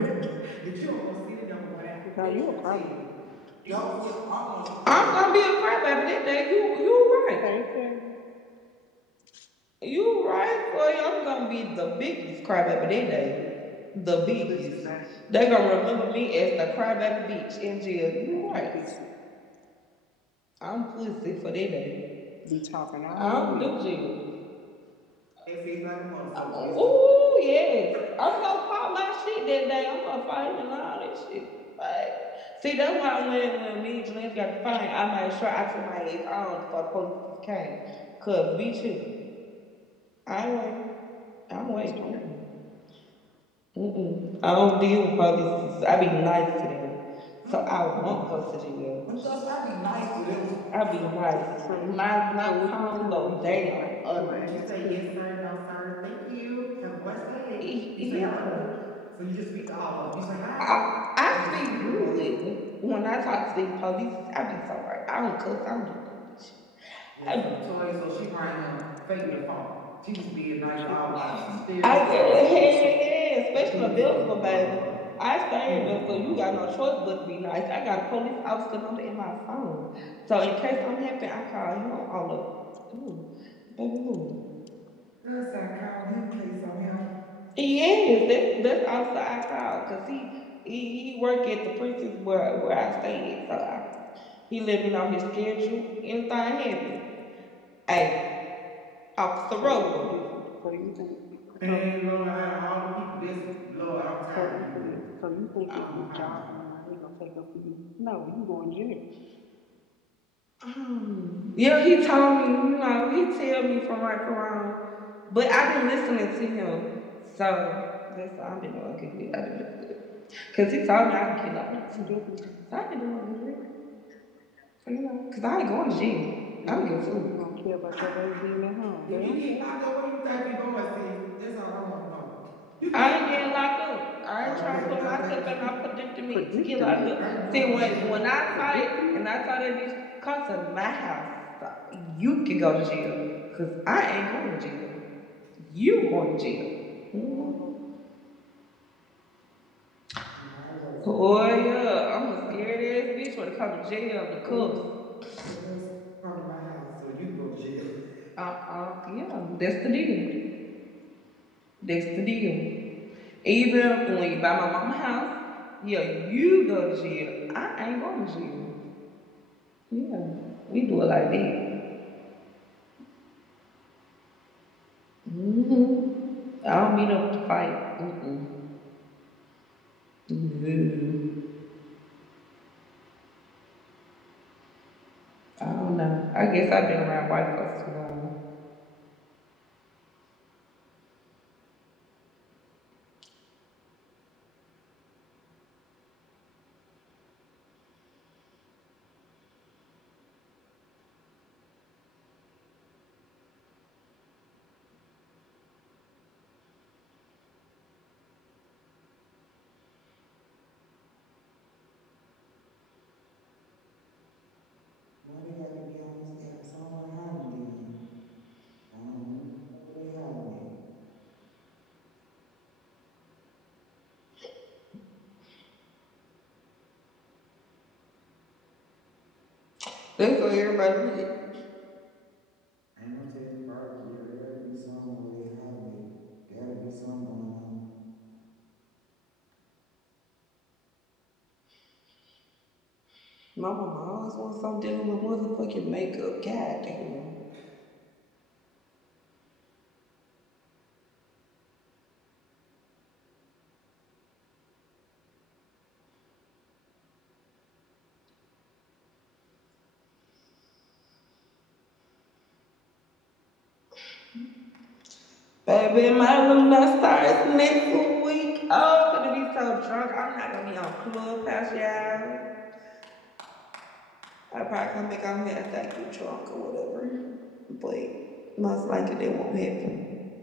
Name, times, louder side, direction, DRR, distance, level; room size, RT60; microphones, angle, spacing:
voice 1, 0.0-3.1 3.6-5.1 25.5-26.8 28.2-28.4 47.4-48.2 49.1-50.5 50.8-51.0 54.3-57.7 58.0-58.7 59.2-60.8 61.3-62.2 67.2-68.8 69.1-69.6 70.0-72.4 73.7-74.7 75.7-76.5 85.2-87.0 87.6-87.7 101.6-105.0 105.8-106.4 127.9-128.4 129.1-132.3 132.8-133.4 134.4-135.7 137.2-138.0 150.4-151.1 155.4-155.8 156.2-158.3 215.2-217.9 218.9-220.7 233.0-236.0 236.5-237.8 247.5-247.7, right 1 dB, 65° right, -3 dB, 2.3 m, -33 dB
voice 2, 2.0-3.1 7.4-8.1 9.3-9.5 13.1-13.5 14.2-15.1 18.3-18.9 22.4-24.2 33.2-33.3 34.7-34.8 41.7-42.3 48.1-48.2 51.0-51.2 51.7-52.0 52.5-55.0 69.2-69.5 70.9-71.0 72.1-72.7 99.6-101.2 101.5-101.8 104.4-109.0 121.6-122.8 124.1-124.2 124.6-124.7 125.9-126.1 126.6-129.6 136.3-137.1 138.6-139.2 147.1-147.7 154.5-154.9, left 8 dB, 65° left, 11 dB, 0.5 m, -32 dB
voice 3, 4.9-7.4 9.8-13.4 13.9-14.7 15.3-18.7 20.6-21.9 23.2-24.1 25.4-25.5 26.5-27.9 28.2-31.4 31.8-37.1 37.5-37.7 38.2-39.0 40.3-40.9 41.5-42.4 43.8-46.9 47.5-49.0 50.7-51.4 51.8-54.3 57.6-58.6 60.6-60.8 61.2-62.5 62.8-66.0 66.4-66.5 66.8-67.5 71.2-74.8 75.2-82.4 82.9-83.2 83.8-84.4 87.6-90.2 90.6-93.8 94.5-97.1 97.9-98.1 99.2-100.0 110.6-114.8 115.3-116.9 117.4-117.8 118.1-119.5 120.3-121.7 122.7-123.6 124.9-126.3 126.7-127.3 132.9-137.1 137.5-138.9 139.1-139.9 140.2-141.2 141.6-143.2 143.5-145.0 145.7-146.7 147.1-147.6 150.1-150.4 151.1-154.7 155.2-155.5 158.4-160.3 161.8-162.7 163.4-165.3 165.8-168.7 169.9-170.4 170.7-171.6 175.3-176.1 176.6-177.2 177.5-177.7 178.0-178.5 180.3-181.2 185.6-188.3 224.4-224.5 229.8-231.2 243.6-247.3 263.9-264.4 265.1-265.2 265.7-272.4 274.5-277.2 277.8-278.1 278.6-280.0, left 2 dB, 15° left, -1 dB, 1.8 m, -26 dB
17.5 x 7.2 x 3.0 m, 2.3 s
figure-of-eight pair, 70°, 0 cm